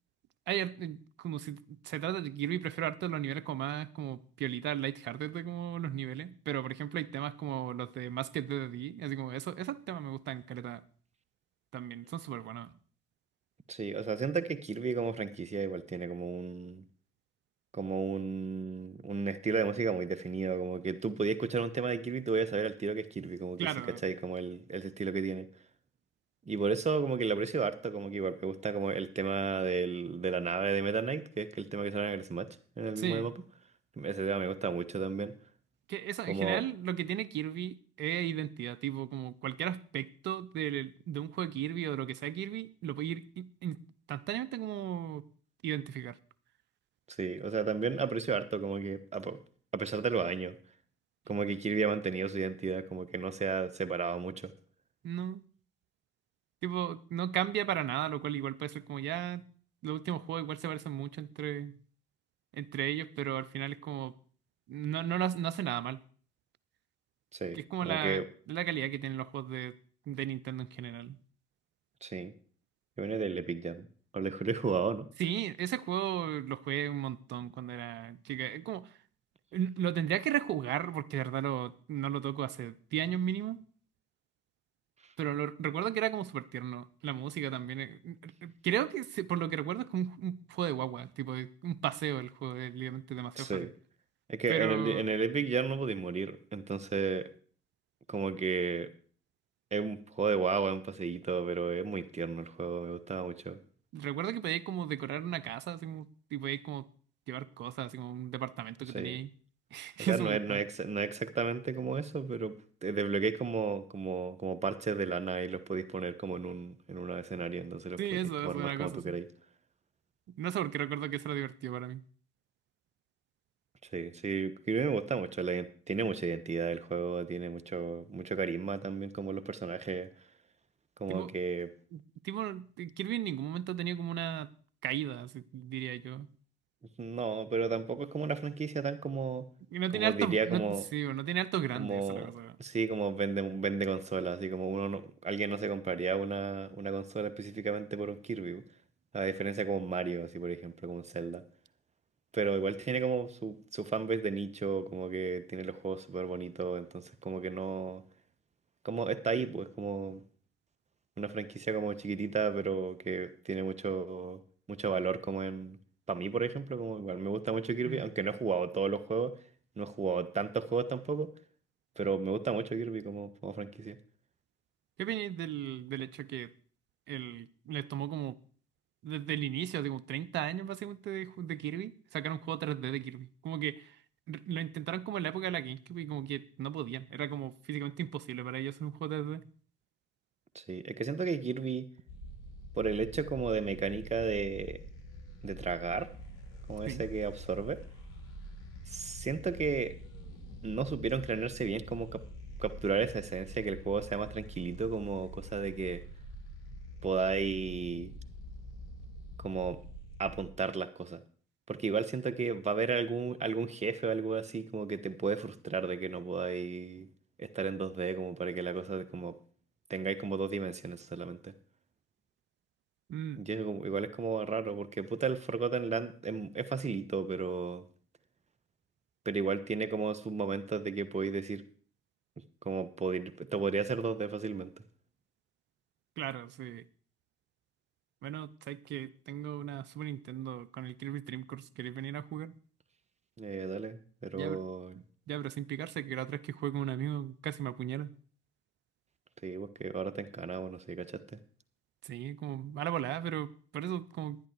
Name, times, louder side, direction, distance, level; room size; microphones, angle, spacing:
voice 1, 0.5-10.8 11.7-12.7 23.6-24.0 33.0-33.3 35.9-43.8 44.1-45.2 45.6-46.2 55.0-55.4 56.6-59.4 59.8-61.8 62.5-64.1 64.7-66.0 67.5-68.2 68.5-69.7 70.1-71.2 75.2-78.9 79.5-83.6 85.2-93.7 94.5-95.0 103.9-106.9 107.3-109.3 109.7-110.6 118.0-119.2 120.4-122.0 131.1-131.3 131.9-134.5 134.8-136.3 139.7-140.6 140.9-142.6 167.8-168.0 175.0-176.5 177.1-178.4 179.0-184.0 184.3-189.4 196.9-197.0 223.1-223.4 236.2-236.8 238.2-242.5 244.3-244.6 245.3-248.1 252.0-254.4, right 11 dB, 65° right, 0.7 m, -35 dB
voice 2, 13.7-16.8 17.7-23.7 24.0-25.5 26.5-32.5 32.8-33.3 34.0-35.3 36.3-36.6 47.1-49.4 49.7-50.6 51.3-54.5 67.3-68.2 72.0-72.3 73.0-73.9 74.1-75.1 93.4-93.7 94.3-97.3 98.1-98.9 99.7-103.6 108.9-109.2 110.0-112.6 112.8-119.3 123.9-130.1 131.0-131.7 137.0-139.5 139.9-140.8 141.8-142.3 142.6-148.6 149.1-151.4 152.3-158.0 158.8-160.2 161.2-164.4 164.7-165.8 166.1-169.3 169.8-171.3 172.0-174.0 190.5-191.9 192.7-194.8 195.4-196.1 196.7-197.8 198.9-199.9 200.6-202.2 202.6-206.0 207.0-208.1 209.4-209.8 210.2-211.2 211.7-217.1 217.4-219.3 219.9-221.5 223.4-227.8 229.2-231.6 232.6-234.7 243.4-245.0 249.4-251.2, right 5 dB, 35° right, 1.2 m, -33 dB
sound 1, 192.1-210.5, equal, 80° left, 1.8 m, -46 dB
11.5 x 10.5 x 4.7 m
hypercardioid pair, 50°, 19 cm